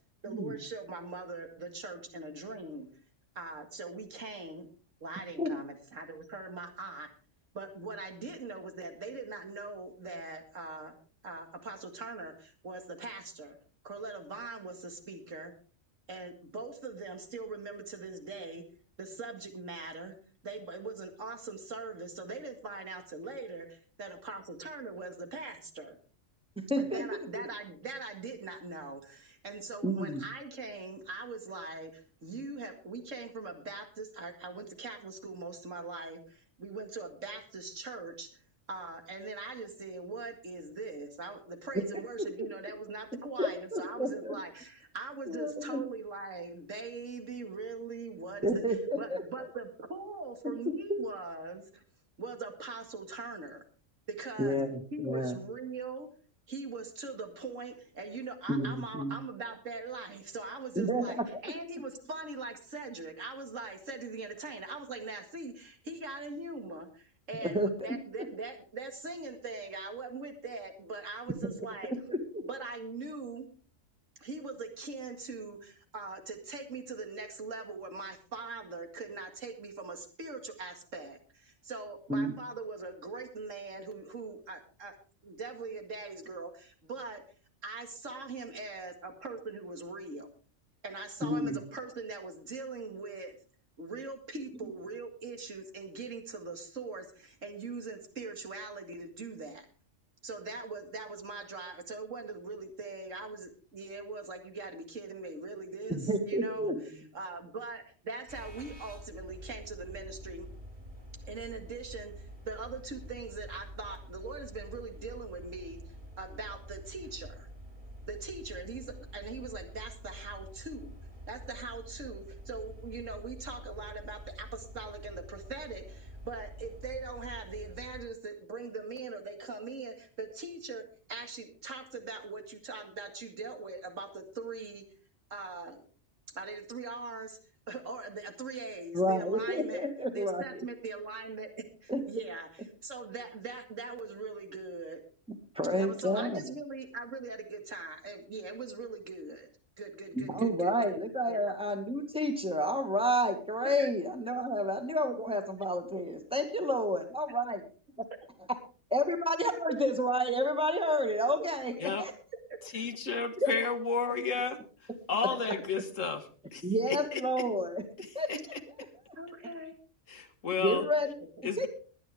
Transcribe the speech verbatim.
The mm. Lord showed my mother the church in a dream. Uh, so we came. Well, I didn't come at the time. It was her and my aunt. But what I didn't know was that they did not know that uh, uh, Apostle Turner was the pastor. Corletta Vaughn was the speaker. And both of them still remember to this day the subject matter. They, it was an awesome service. So they didn't find out till later that Apostle Turner was the pastor. that, I, that, I, that I did not know. And so mm-hmm. when I came, I was like, you have, we came from a Baptist, I, I went to Catholic school most of my life. We went to a Baptist church. Uh, and then I just said, what is this? I, the praise and worship, you know, that was not the choir. And so I was just like, I was just totally like, baby, really? What is it? But, but the call for me was, was Apostle Turner, because yeah, he was yeah. real. He was to the point, and you know, I, I'm I'm about that life. So I was just like, and he was funny like Cedric. I was like Cedric the Entertainer. I was like, now see, he got a humor, and that that that, that singing thing, I wasn't with that, but I was just like, but I knew he was akin to uh, to take me to the next level where my father could not take me from a spiritual aspect. So my father was a great man who who. I, I, definitely a daddy's girl, but I saw him as a person who was real. And I saw him as a person that was dealing with real people, real issues, and getting to the source and using spirituality to do that. So that was that was my driver. So it wasn't a really thing. I was, yeah, it was like, you got to be kidding me. Really, this, you know? Uh, but that's how we ultimately came to the ministry. And in addition, the other two things that I thought the Lord has been really dealing with me about the teacher, the teacher, and he's and he was like, that's the how-to, that's the how-to. So you know, we talk a lot about the apostolic and the prophetic, but if they don't have the evangelists that bring them in or they come in, the teacher actually talks about what you talked about, you dealt with about the three, uh, are they the three R's? Or the three A's, right. the alignment, the right. assessment, the alignment. Yeah. So that that that was really good. Praise so God. I just really, I really had a good time. And yeah, it was really good. Good, good, good. All good, right. Good, Look at our, our new teacher. All right. Great. I know I, have, I knew I was going to have some volunteers. Thank you, Lord. All right. Everybody heard this, right? Everybody heard it. Okay. Yep. Teacher, prayer warrior, all that good stuff. Yes, Lord. Okay. Well, it's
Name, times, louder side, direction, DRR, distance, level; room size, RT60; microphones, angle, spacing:
voice 1, 0.2-2.9 3.4-4.7 5.0-7.1 7.5-10.9 11.2-13.6 13.8-15.5 16.1-18.6 19.0-20.1 20.4-26.0 26.7-38.3 38.7-48.6 49.0-51.8 52.2-53.6 54.1-54.6 54.9-56.1 56.5-71.9 72.5-73.5 74.2-84.9 85.2-87.2 87.6-90.3 90.8-93.4 93.8-99.7 100.2-110.5 111.3-115.8 116.2-117.5 118.1-120.9 121.3-134.8 135.3-135.8 136.3-137.4 137.7-139.8 140.1-141.5 141.8-145.0 145.7-149.5 149.8-151.0 151.3-151.4 153.6-153.9 169.1-169.7 171.2-171.3, right 3 dB, 80° right, 5 dB, 2.4 m, -41 dB
voice 2, 26.6-27.3 29.8-30.2 41.7-42.5 43.4-44.4 45.3-45.8 48.4-49.5 50.7-51.0 54.4-55.4 58.5-59.1 60.8-61.4 67.4-68.3 71.9-72.4 82.1-82.4 91.2-91.6 105.9-106.8 138.9-140.6 141.9-142.0 145.3-146.4 150.2-157.6 158.9-162.1 166.6-167.8 168.2-168.3 170.6-171.1 171.6-171.7, equal, 5° right, 6 dB, 1.7 m, -31 dB
sound 1, 108.3-128.0, equal, 35° right, 4.1 m, -47 dB
voice 3, 162.7-164.6 165.1-166.6 166.9-167.2 168.0-168.6 170.1-170.8 171.4-171.7, left 5 dB, 80° left, 8 dB, 1.7 m, -32 dB
21.0 x 9.9 x 3.4 m, 0.39 s
omnidirectional pair, 1.3 m